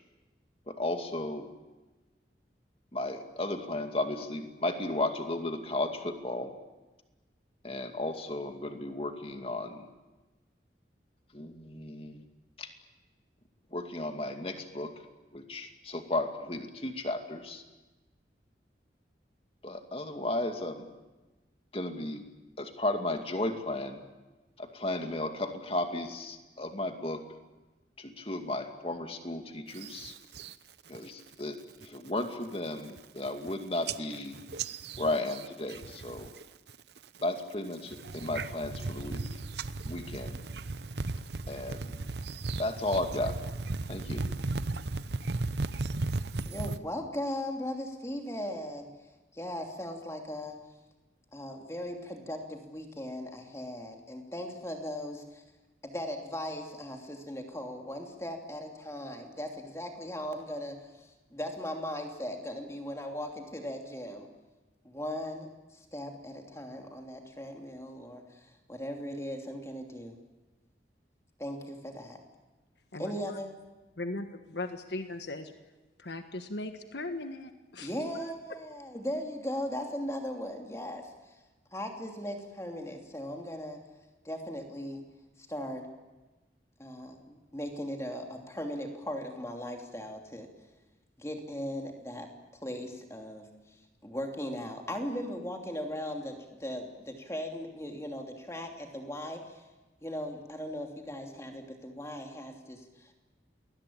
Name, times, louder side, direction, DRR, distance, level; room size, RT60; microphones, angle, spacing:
voice 1, 0.7-1.5 2.9-6.5 7.6-9.9 11.3-12.2 12.6-12.7 13.7-14.9 15.3-17.6 19.6-20.9 21.7-22.2 22.6-24.0 24.6-27.2 28.0-30.1 30.9-34.4 35.0-36.3 37.2-39.2 39.8-40.4 41.5-41.9 42.6-43.3 43.9-44.2, left 2 dB, 30° left, 6 dB, 2.3 m, -34 dB
sound 1, 29.7-30.5 30.9-31.3 31.7-32.1 32.5-32.6 32.8-33.5 33.9-36.4 36.7-37.2 37.7-46.8, right 3 dB, 70° right, 0.9 m, -36 dB
voice 2, 46.4-48.9 49.3-50.6 51.3-55.4 55.8-64.3 64.8-70.2 71.4-72.2 73.0-73.5 77.8-81.1 81.7-83.8 84.2-85.0 85.4-85.9 86.8-90.5 91.2-92.3 92.6-93.5 94.0-99.6 100.0-103.1, equal, 15° left, 3 dB, 2.9 m, -38 dB
voice 3, 72.9-73.4 74.0-75.5 76.0-77.9, left 2 dB, 75° left, 7 dB, 1.5 m, -38 dB
28.0 x 21.0 x 8.7 m, 1.1 s
head